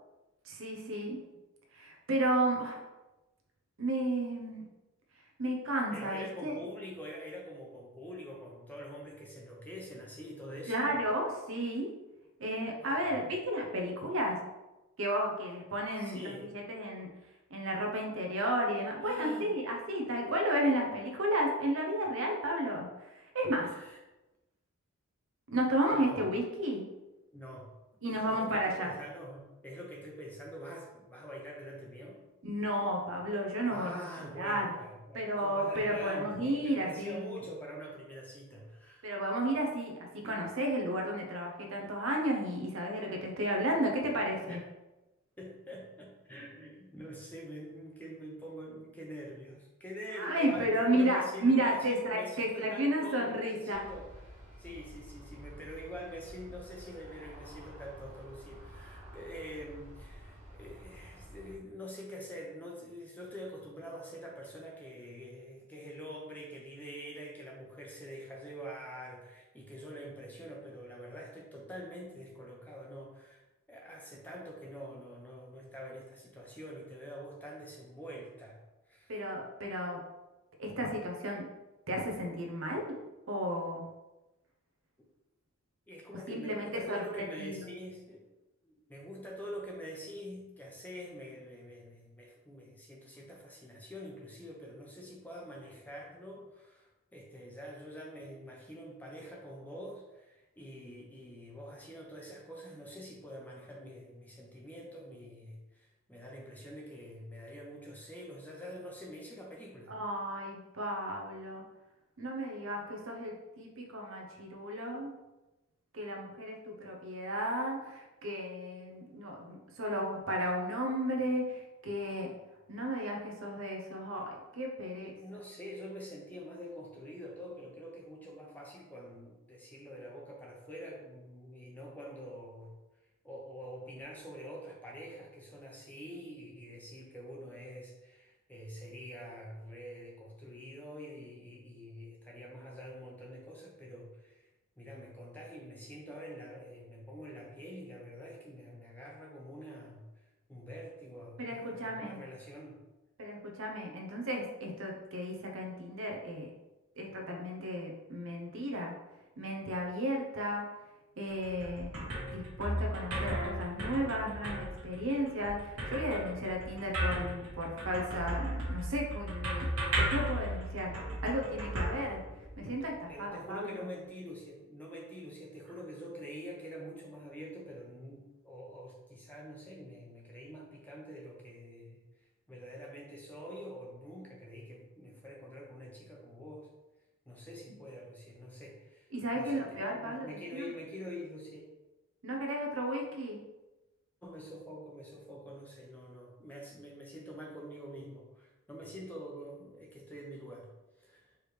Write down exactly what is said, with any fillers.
Sí, sí. Pero me, me cansa, Pero era con ¿viste? público, era, era como con público, con todos los hombres que se enloquecen así y todo eso. Claro, sí. Eh, a ver, Ah, ¿viste las películas que, vos- que les ponen los sí. billetes en, en la ropa interior y demás? Bueno, sí, así, tal cual lo ves en las películas, en la vida real, Pablo. Es más, nos tomamos este Pero whisky no. y nos vamos ¿Vos para estás allá. pensando? Es lo que estoy pensando. ¿Vas, vas a bailar delante mío? No, Pablo, yo no voy a Ah, bueno, bailar, bueno, bueno. Entonces pero, más pero podemos adelante. Me ir parecía así. mucho para una primera cita. Pero podemos ir así, así conoces el lugar donde trabajé tantos años y, y sabes de lo que te estoy hablando. ¿Qué te parece? No sé, me, que me pongo, qué nervios, qué nervios. Ay, Ay, pero pero me, mira, sien- me, mira, te, sien- me sa- te siento saqué tan una tonto, me sonrisa. siento, sí, sí, sí, sí, me- pero igual me siento, no sé si me, me, me siento tan tonto, Lucía. Eh, eh, eh, no sé qué hacer, no, sé, yo estoy acostumbrado a ser la persona que, que es el hombre y que lidera y que la mujer se deja llevar y que yo la impresiono, pero la verdad estoy totalmente descolocado, ¿no? Hace tanto que no, no, no, no estaba en esta situación y te veo a vos tan desenvuelta. Pero, pero, ¿esta situación te hace sentir mal? ¿O, Y es o como que me simplemente gusta todo lo que me sorprendido? decís, eh, me gusta todo lo que me decís, que haces, me, me, me, me- me- me siento cierta fascinación inclusive, pero no sé si pueda manejarlo. Este, ya, yo ya me imagino en pareja con vos y, y vos haciendo todas esas cosas, no sé si pueda manejar mi- mis sentimientos, mi, me da la impresión de que me darían muchos celos, ya, ya no sé, me hice una película. Ay, Pablo, no me digas que sos el típico machirulo, que la mujer es tu propiedad, que no, solo para un hombre, que no me digas que sos de esos. Ay, qué No pereza. sé, yo me sentía más deconstruido todo, pero creo que es mucho más fácil cuando decirlo de la boca para afuera mm, y no cuando o, o opinar sobre otras parejas que son así y, y decir que uno es eh, sería re deconstruido y, y- y estaría más allá de un montón de cosas, pero mira, me contás y me siento ahora en la, eh, me pongo en la piel y la verdad es que me, me agarra como una un vértigo, Pero una, una escúchame, relación. pero escúchame, entonces esto que dice acá en Tinder eh, es totalmente mentira. Mente abierta, eh, dispuesta a conocer cosas nuevas, nuevas experiencias. Yo voy a denunciar a Tinder por, por falsa, no sé, con- ¿por qué lo puedo denunciar? Algo tiene que haber. Me siento Pero te estafada, juro que no Pablo. mentí, Lucía, no mentí, Lucía, te juro que yo creía que era mucho más abierto, pero n- o, o quizás, no sé, me, me creí más picante de lo que verdaderamente soy o nunca creí que me fuera a encontrar con una chica como vos. No sé si pueda, Lucía, no sé, ¿Y sabes no qué es sé, lo te- peor, me, Pablo? me quiero ir, Encima, me quiero ir, Lucía. ¿no querés otro whisky? No, me sofoco, me sofoco, no sé, no, no, me, hace- me, me siento mal conmigo mismo, no me siento eh, que estoy en mi lugar.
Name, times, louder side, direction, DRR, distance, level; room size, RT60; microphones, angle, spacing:
voice 1, 0.4-1.2 1.7-2.8 3.8-4.7 5.4-6.5 10.7-11.9 12.4-14.4 15.0-17.1 17.5-23.7 25.5-26.8 28.0-28.9 32.4-34.7 35.1-37.3 39.0-44.6 50.2-53.8 79.1-80.0 80.6-81.5 81.9-82.8 83.3-83.9 86.3-87.0 87.4-87.7 109.9-111.6 112.2-115.1 115.9-122.3 122.7-125.1 151.4-152.2 153.2-156.5 157.0-158.9 159.4-160.6 161.2-162.1 162.3-169.7 170.0-170.9 171.2-172.2 172.6-173.8 189.1-190.7 192.2-193.4, right 1 dB, 65° right, 1 dB, 0.8 m, -33 dB
voice 2, 5.9-11.0 12.8-13.2 16.0-16.6 19.0-19.6 23.6-24.0 25.9-26.3 27.3-27.7 28.0-32.2 33.7-39.1 44.5-44.6 45.4-73.4 73.7-78.6 78.9-79.2 85.9-88.2 88.6-109.9 125.0-132.7 133.2-144.5 144.8-150.0 150.5-152.8 173.1-182.0 182.5-186.7 187.3-189.1 189.3-191.6 194.2-200.7 201.0-201.4, equal, 10° left, -2 dB, 0.7 m, -46 dB
Aircraft, 53.7-61.6, equal, 35° right, 1.0 m, -51 dB
sound 1, 161.3-172.8, right 1 dB, 90° right, 1.4 m, -36 dB
4.7 x 3.2 x 3.2 m, 1.0 s
head